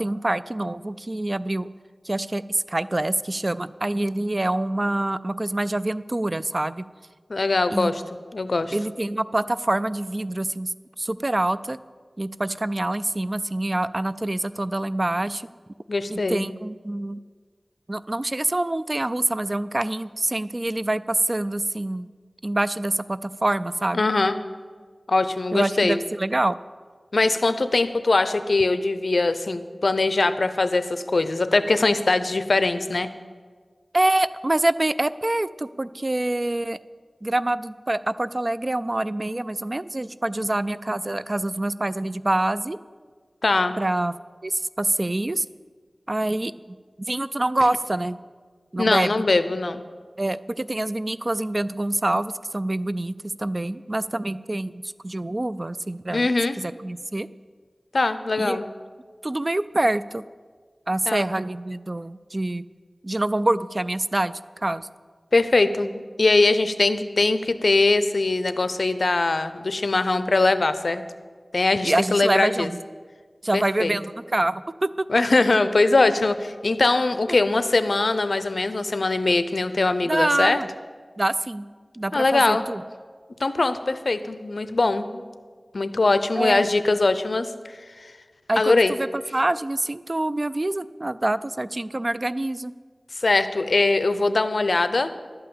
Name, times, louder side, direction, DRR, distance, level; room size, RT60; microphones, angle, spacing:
voice 1, 0.0-1.7 2.0-6.8 7.7-7.9 8.7-11.8 12.2-15.5 16.1-17.2 17.9-22.1 22.4-24.1 25.5-26.6 33.9-36.8 37.2-42.8 43.8-44.1 44.4-45.5 46.1-46.5 47.1-48.2 48.7-49.2 50.2-53.1 53.4-56.3 56.6-57.3 58.4-58.6 59.2-60.2 60.9-62.6 63.0-64.9 71.8-72.8 73.4-74.9 77.3-77.4 80.0-80.7 81.2-81.7 82.0-82.8 86.4-86.7 88.5-92.7, right 1 dB, 40° right, 16 dB, 0.3 m, -26 dB
voice 2, 7.3-8.0 8.3-8.7 15.9-16.5 23.9-24.4 25.1-26.0 27.1-33.1 43.4-43.8 48.8-49.8 56.1-56.6 57.9-58.7 61.1-61.3 65.3-65.9 66.2-71.0 71.5-72.7 73.5-73.9 75.1-80.6 82.1-82.6 83.4-85.2 85.7-87.5 88.6-88.9 93.2-95.1, left 3 dB, 75° left, 12 dB, 0.6 m, -21 dB
11.5 x 5.5 x 8.6 m, 1.5 s
wide cardioid pair, 50°, 0 cm